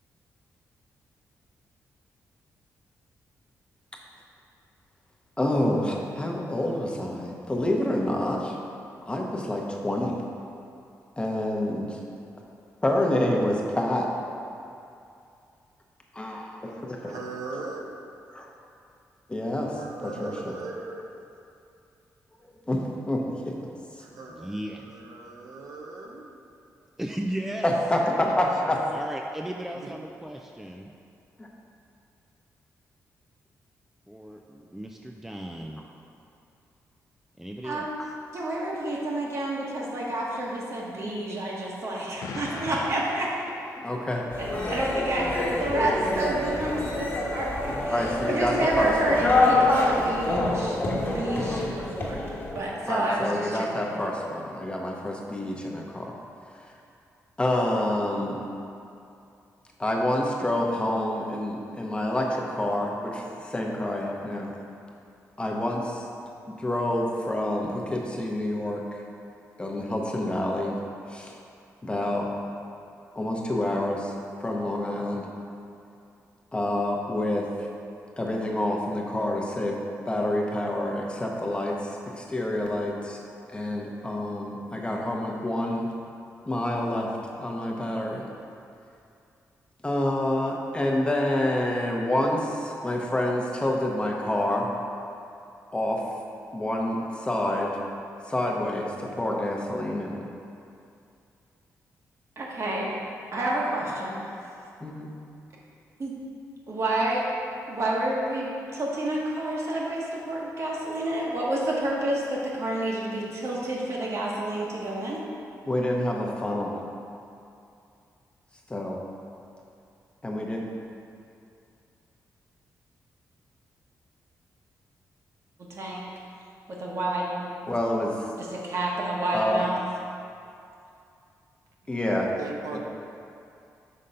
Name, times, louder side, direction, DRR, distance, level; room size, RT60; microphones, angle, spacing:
voice 1, 5.4-8.5 9.1-10.2 11.2-12.0 12.8-14.1 16.2-17.1 18.3-18.5 19.3-19.7 20.0-20.5 22.4-23.5 27.6-28.8 31.4-31.5 38.0-38.1 43.8-44.3 47.9-49.2 51.4-51.7 52.8-56.1 57.4-58.4 59.8-64.5 65.4-66.0 66.6-68.8 69.6-70.8 71.1-71.3 71.8-72.3 73.2-74.1 74.4-75.2 76.5-77.5 78.2-79.8 80.1-81.8 82.1-83.2 83.5-85.9 86.5-87.1 87.4-88.3 89.8-94.7 95.7-96.0 96.5-97.7 98.3-100.3 104.8-105.1 115.7-116.8 118.7-119.0 120.2-120.7 127.7-128.2 129.3-129.7 131.9-132.3 132.7-132.8, left 1 dB, 15° left, -1 dB, 0.8 m, -27 dB
voice 2, 16.7-17.9 19.6-21.2 24.0-26.3 28.5-28.6 29.8-29.9 131.8-132.0 132.4-132.8, right 3 dB, 70° right, 1 dB, 0.6 m, -39 dB
voice 3, 24.3-25.0 27.0-27.7 28.1-28.2 28.9-30.9 34.1-35.8 37.4-37.9, right 1 dB, 5° right, 1 dB, 0.3 m, -36 dB
voice 4, 38.3-43.3 44.4-54.0 102.4-102.9 103.3-104.2 106.0-106.1 106.7-107.2 107.7-108.5 108.7-115.2 125.7-126.0 126.8-127.4 128.4-129.8, right 1 dB, 50° right, -4 dB, 1.3 m, -29 dB
Explosion, 42.2-44.4, left 4 dB, 70° left, 0.5 m, -40 dB
sound 1, 44.3-52.6, left 2 dB, 35° left, 1.3 m, -26 dB
5.4 x 3.7 x 5.5 m, 2.6 s
cardioid pair, 85°, 6 cm